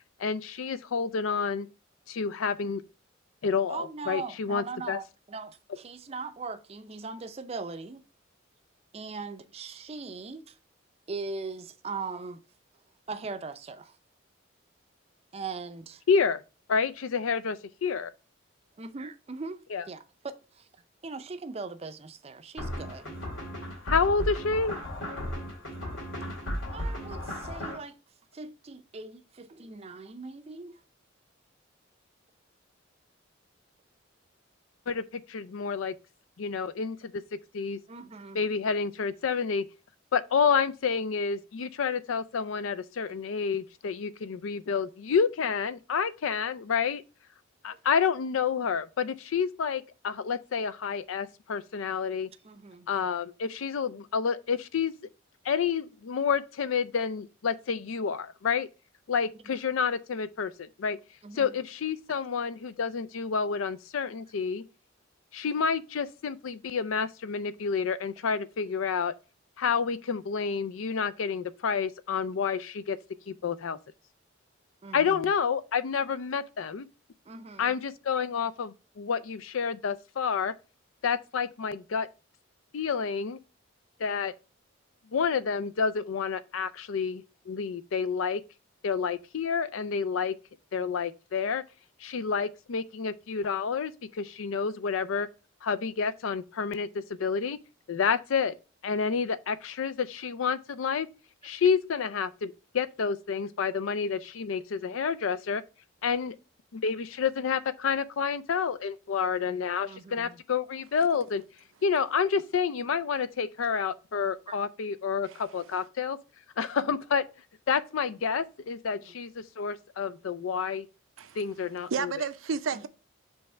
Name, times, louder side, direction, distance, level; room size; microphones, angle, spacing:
voice 1, 0.2-1.7 2.1-2.8 3.4-5.0 16.1-16.4 16.7-18.1 19.7-19.8 23.9-24.8 34.9-35.9 36.4-37.2 37.5-37.8 38.3-39.7 40.1-47.0 47.6-52.3 52.9-54.9 55.4-58.7 59.1-61.0 61.4-64.6 65.3-69.1 69.6-73.0 73.3-73.8 74.9-76.9 77.6-80.5 81.0-82.1 82.7-83.4 84.0-84.3 85.1-88.4 88.8-90.4 90.7-91.6 92.0-95.3 95.6-96.9 97.2-97.6 97.9-98.6 98.8-101.1 101.4-105.6 106.0-106.4 106.7-111.4 111.8-116.2 116.6-117.2 117.7-120.9 121.4-122.1, left 6 dB, 90° left, 0.4 m, -29 dB
voice 2, 3.7-8.0 8.9-10.6 11.1-12.4 13.1-14.0 15.3-16.0 18.8-19.6 19.9-20.7 21.0-23.1 26.7-28.0 28.3-30.8 37.9-38.4 47.7-47.8 52.4-52.9 59.4-59.5 61.2-61.6 74.8-75.3 77.3-77.8 109.8-110.4 114.5-114.6 122.7-122.9, right 4 dB, 30° right, 0.5 m, -40 dB
sound 1, 22.6-27.8, equal, 70° left, 2.6 m, -35 dB
voice 3, 121.9-122.9, right 5 dB, 85° right, 0.5 m, -31 dB
5.4 x 3.4 x 5.4 m
head